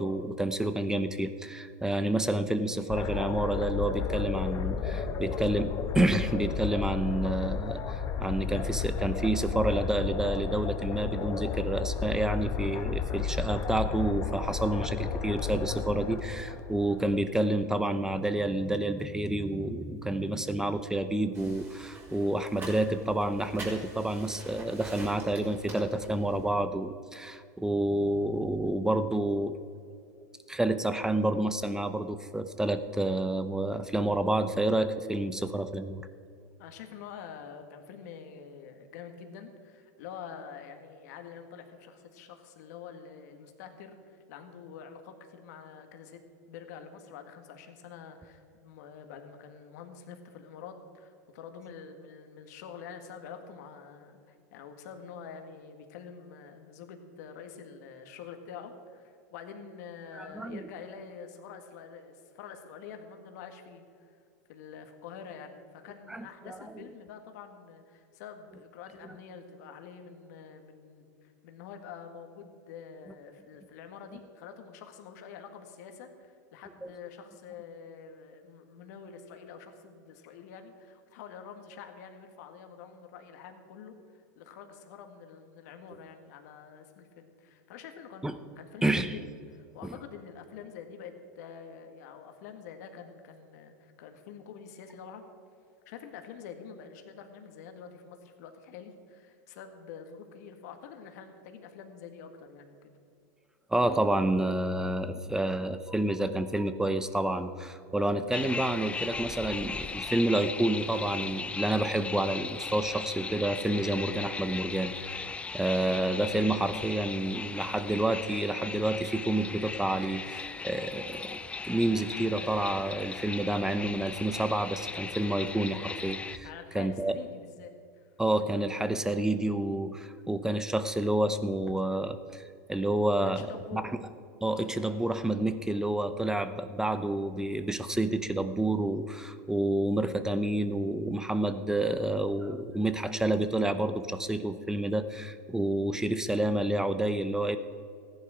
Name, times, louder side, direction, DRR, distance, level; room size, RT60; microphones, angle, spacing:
voice 1, 0.0-29.6 30.5-36.0 60.2-60.6 66.1-66.6 76.8-76.9 88.2-88.3 88.8-89.2 89.8-89.9 103.7-115.3 115.5-121.4 121.6-126.5 126.7-127.2 128.2-132.4 132.7-133.5 133.7-133.8 134.4-147.6, right 1 dB, 5° right, 11 dB, 0.7 m, -29 dB
sound 1, 2.9-17.1, left 6 dB, 35° left, 1.1 m, -33 dB
sound 2, 21.3-26.5, right 2 dB, 25° right, 4.0 m, -45 dB
voice 2, 36.6-46.2 46.5-64.2 64.5-95.3 95.9-102.9 126.4-128.1 133.2-133.8, left 7 dB, 70° left, 6 dB, 1.8 m, -47 dB
sound 3, 108.3-126.4, left 4 dB, 10° left, 0.3 m, -38 dB
15.0 x 10.5 x 5.0 m, 2.4 s
hypercardioid pair, 110°, 9 cm